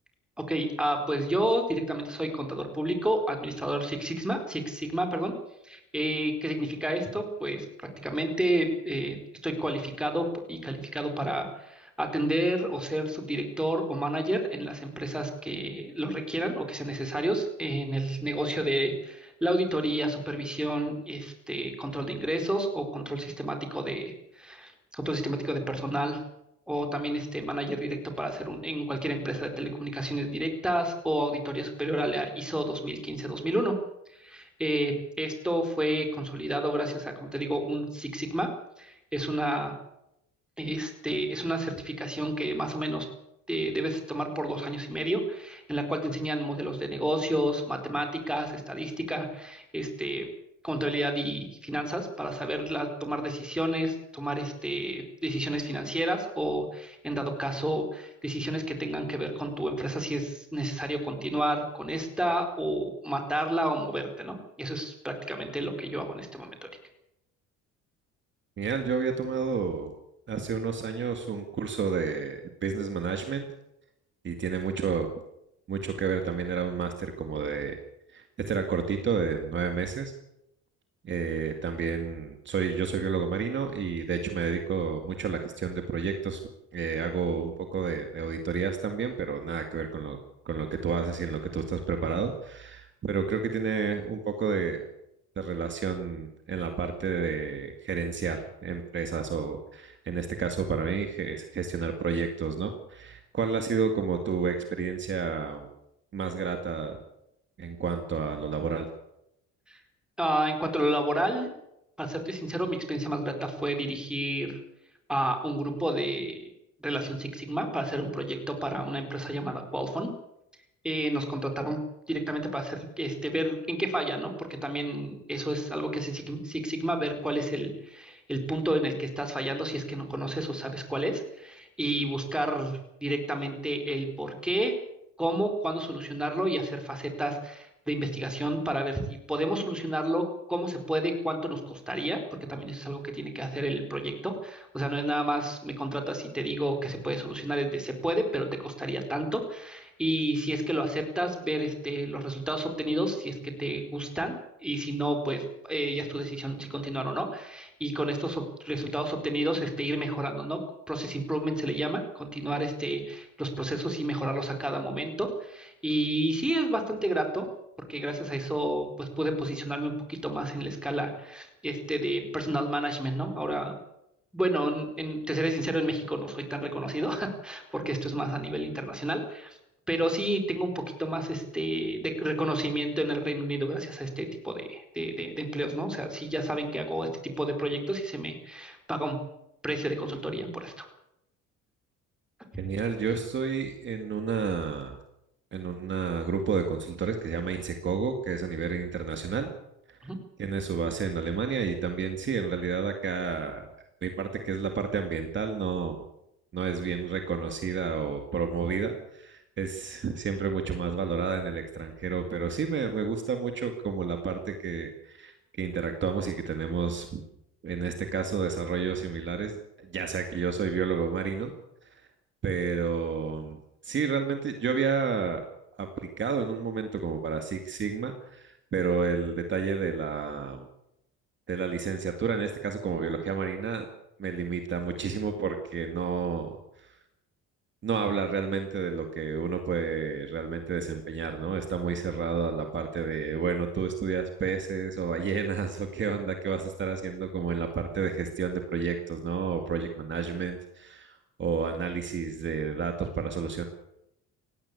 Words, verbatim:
Ok, ah, pues yo directamente soy contador público, administrador Six Sigma, Six Sigma, perdón. Eh, ¿qué significa esto? Pues prácticamente eh, estoy cualificado p- y calificado para atender o ser subdirector o manager en las empresas que lo requieran o que sean necesarios en el negocio de la auditoría, supervisión, este, control de ingresos o control sistemático de control sistemático de personal, o también este manager directo para hacer un, en cualquier empresa de telecomunicaciones directas o auditoría superior a la ISO dos mil quince dos mil uno. Eh, esto fue consolidado gracias a, como te digo, un Six Sigma. Es una, este, es una certificación que más o menos te debes tomar por dos años y medio, en la cual te enseñan modelos de negocios, matemáticas, estadística, este, contabilidad y finanzas para saber la- tomar decisiones, tomar este, decisiones financieras o, en dado caso, decisiones que tengan que ver con tu empresa, si es necesario continuar con esta o matarla o moverte, ¿no? Y eso es prácticamente lo que yo hago en este momento, Eric. Genial, yo había tomado hace unos años un curso de Business Management y tiene mucho, mucho que ver. También era un máster como de, este era cortito, de nueve meses. Eh, también soy, yo soy biólogo marino y de hecho me dedico mucho a la gestión de proyectos. Eh, hago un poco de, de auditorías también, pero nada que ver con lo, con lo que tú haces y en lo que tú estás preparado. Pero creo que tiene un poco de, de relación en la parte de gerenciar empresas o en este caso para mí ge- gestionar proyectos, ¿no? ¿Cuál ha sido como tu experiencia más grata en cuanto a lo laboral? Ah, en cuanto a lo laboral, para serte sincero, mi experiencia más grata fue dirigir a un grupo de Relación Six Sigma para hacer un proyecto para una empresa llamada Qualphone. Eh, nos contrataron directamente para hacer, este, ver en qué falla, ¿no? Porque también eso es algo que hace Six Six Sigma, ver cuál es el, el punto en el que estás fallando, si es que no conoces o sabes cuál es, y buscar directamente el por qué, cómo, cuándo solucionarlo y hacer facetas de investigación para ver si podemos solucionarlo, cómo se puede, cuánto nos costaría, porque también eso es algo que tiene que hacer el proyecto. O sea, no es nada más me contratas y te digo que se puede solucionar, es de se puede, pero te costaría tanto. Y si es que lo aceptas, ver este, los resultados obtenidos, si es que te gustan, y si no, pues eh, ya es tu decisión si continuar o no. Y con estos ob- resultados obtenidos, este, ir mejorando, ¿no? Process improvement se le llama, continuar este, los procesos y mejorarlos a cada momento. Y sí, es bastante grato, porque gracias a eso, pues pude posicionarme un poquito más en la escala este, de personal management, ¿no? Ahora, bueno, en, te seré sincero, en México no soy tan reconocido, porque esto es más a nivel internacional, pero sí tengo un poquito más este, de reconocimiento en el Reino Unido gracias a este tipo de, de- de- de empleos, ¿no? O sea, sí ya saben que hago este tipo de proyectos y se me paga un precio de consultoría por esto. Genial, yo estoy en una en un grupo de consultores que se llama Insecogo, que es a nivel internacional. Ujú. Tiene su base en Alemania y también sí, en realidad acá mi parte que es la parte ambiental no, no es bien reconocida o promovida. Es siempre mucho más valorada en el extranjero, pero sí me, me gusta mucho como la parte que, que interactuamos y que tenemos, en este caso, desarrollos similares, ya sea que yo soy biólogo marino, pero sí, realmente yo había aplicado en un momento como para Six Sigma, pero el detalle de la, de la licenciatura, en este caso como biología marina, me limita muchísimo porque no, no habla realmente de lo que uno puede realmente desempeñar, ¿no? Está muy cerrado a la parte de, bueno, tú estudias peces o ballenas o qué onda, qué vas a estar haciendo como en la parte de gestión de proyectos, ¿no? O project management o análisis de datos para solución.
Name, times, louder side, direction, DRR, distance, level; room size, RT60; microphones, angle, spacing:
voice 1, 0.4-5.3 5.6-9.2 9.4-26.2 26.7-33.8 34.1-38.5 38.8-39.7 40.6-43.1 43.5-50.3 50.6-66.7 109.7-109.8 110.2-111.5 112.0-114.6 115.1-116.5 116.8-120.1 120.8-121.8 122.1-134.8 135.2-154.4 154.6-160.6 160.9-167.5 167.9-173.8 174.3-179.6 179.9-189.2 189.6-190.9 200.0-200.2, right 1 dB, 5° right, 4 dB, 4.4 m, -30 dB
voice 2, 68.6-69.9 70.3-73.5 74.2-75.1 75.7-77.8 78.1-80.1 81.0-86.4 86.7-90.2 90.5-94.8 95.4-105.7 106.1-107.0 107.6-108.9 192.6-195.0 195.5-199.5 200.4-203.7 204.0-206.0 206.5-217.2 217.6-221.5 222.4-225.4 225.8-230.7 231.5-233.8 234.2-236.9 237.8-253.6, right 6 dB, 40° right, 6 dB, 2.2 m, -30 dB
18.5 x 17.0 x 8.5 m, 0.83 s
cardioid pair, 130°, 30 cm